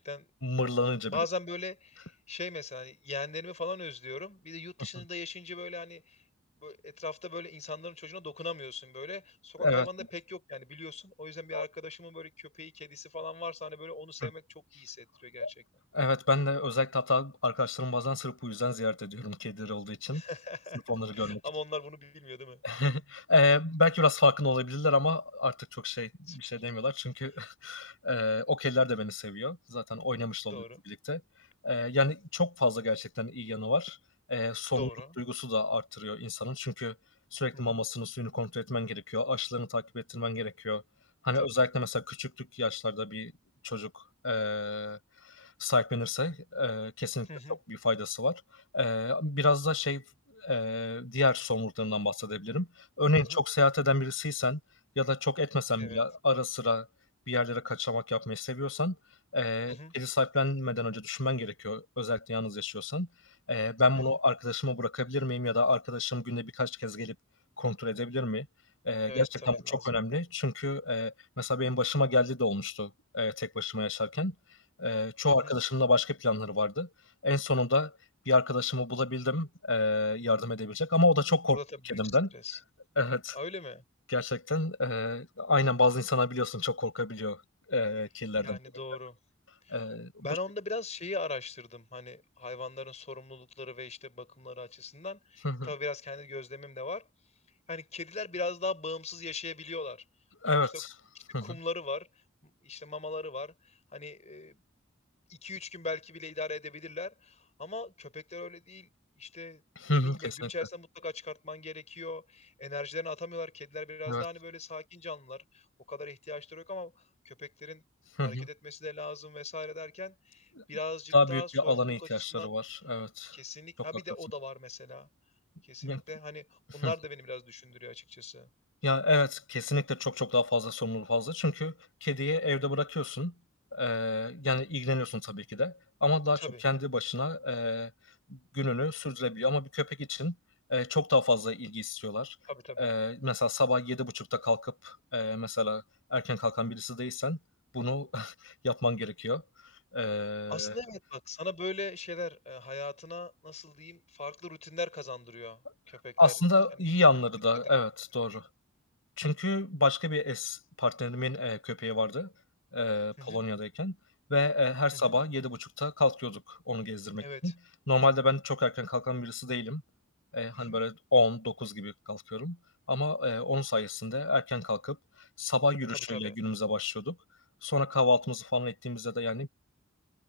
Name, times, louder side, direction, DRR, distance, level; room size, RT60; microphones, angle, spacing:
voice 1, 0.4-1.2 9.6-9.9 11.5-11.7 14.2-14.3 15.4-15.5 15.9-20.2 20.9-21.4 22.6-34.0 34.3-34.9 35.2-36.9 37.3-40.8 41.2-43.3 43.6-47.3 47.7-50.0 50.3-54.6 55.0-56.9 57.3-59.0 59.3-67.2 67.6-68.5 68.8-76.9 77.2-77.9 78.2-81.6 81.8-82.3 83.0-83.4 84.1-87.4 87.7-88.6 89.7-90.4 95.4-95.7 100.4-101.0 101.3-101.5 109.8-110.5 114.1-114.3 118.2-118.5 120.5-120.6 121.1-123.4 125.8-126.0 126.7-126.9 128.8-133.3 133.7-135.7 136.0-140.3 140.7-142.4 142.8-145.8 146.1-147.4 147.7-150.8 156.2-158.5 159.2-162.3 162.7-163.9 164.3-167.5 167.9-169.8 170.3-172.6 172.9-177.2 177.6-179.5, left 3 dB, 85° left, 6.9 m, -29 dB
voice 2, 1.1-6.2 6.6-15.5 20.1-22.6 26.3-26.6 30.5-30.8 34.7-35.1 41.4-41.5 47.3-47.6 53.2-53.4 55.8-56.0 59.7-59.9 63.9-64.0 69.1-69.9 75.4-75.6 81.5-81.6 81.9-82.0 82.3-82.6 83.3-83.8 88.4-89.2 89.7-89.8 90.2-97.1 97.7-100.0 100.5-100.7 101.4-102.1 102.6-104.6 105.3-108.9 109.2-109.6 109.9-116.9 117.2-117.8 118.2-122.5 123.3-125.1 125.7-128.5 136.4-136.6 142.4-142.9 150.5-155.6 155.9-156.3 163.2-163.4 164.9-165.2 167.2-167.5 170.6-170.8 175.9-176.3, left 3 dB, 35° left, 6.2 m, -40 dB
open air
head